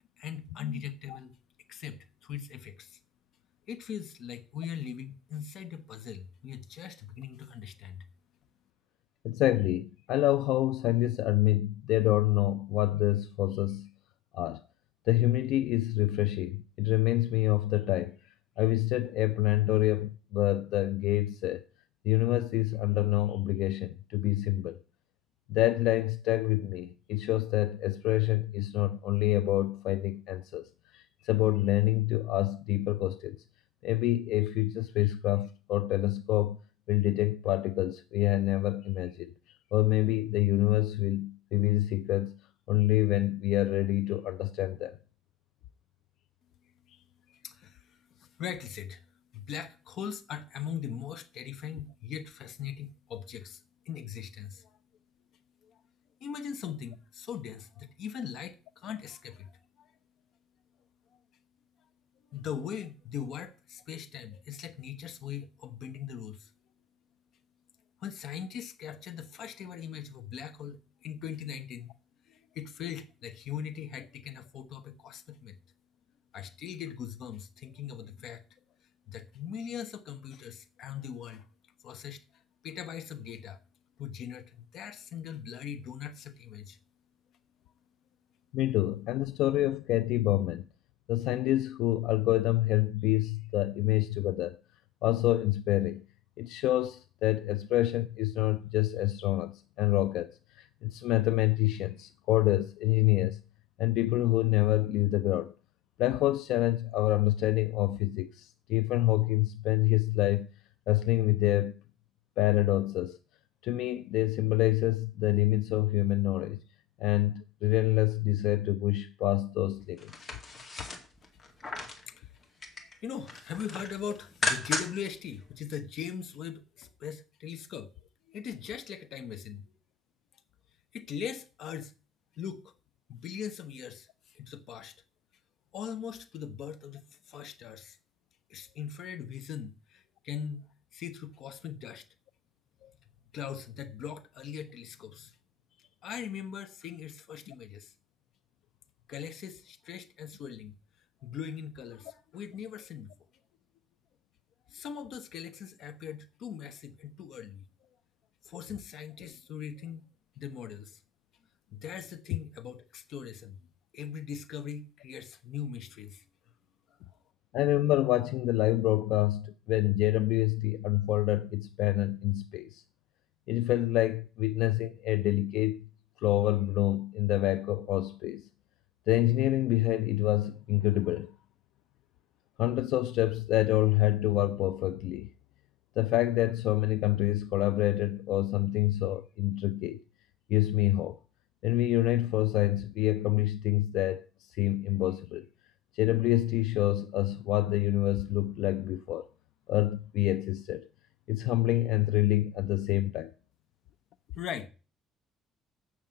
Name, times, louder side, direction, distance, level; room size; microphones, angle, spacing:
voice 1, 0.0-1.3 1.7-3.0 3.7-8.0 47.4-54.8 55.6-55.8 56.2-59.9 61.1-61.2 62.3-66.5 68.0-72.0 72.2-75.6 76.3-78.6 79.1-81.5 81.8-83.6 84.0-86.8 122.1-122.3 123.0-127.9 128.3-129.6 130.9-131.9 132.3-132.7 133.1-134.9 135.7-138.0 138.5-140.7 140.9-142.0 143.3-145.3 145.8-147.9 149.1-150.7 151.2-153.1 154.7-157.9 158.4-160.0 160.4-161.0 161.7-163.6 163.9-166.2 204.3-204.7, left 8 dB, 60° left, 1.0 m, -40 dB
voice 2, 9.2-13.9 14.3-14.6 15.1-21.6 22.0-24.8 25.5-33.4 33.8-36.6 36.9-42.4 42.7-45.0 88.5-90.6 91.1-94.6 95.0-96.0 96.4-103.4 103.8-105.5 106.0-110.5 110.9-111.7 112.4-113.2 113.6-116.6 117.0-120.3 167.5-172.8 173.5-175.9 176.2-178.5 179.1-181.3 182.6-185.3 186.0-190.0 190.5-191.2 191.6-195.5 195.9-199.3 199.7-200.9 201.3-203.3, left 16 dB, 85° left, 0.4 m, -27 dB
sound 1, 120.0-122.1 122.4-122.9 123.3-125.1 125.5-125.6, left 3 dB, 25° left, 2.1 m, -35 dB
7.3 x 6.5 x 7.6 m
cardioid pair, 140°, 0 cm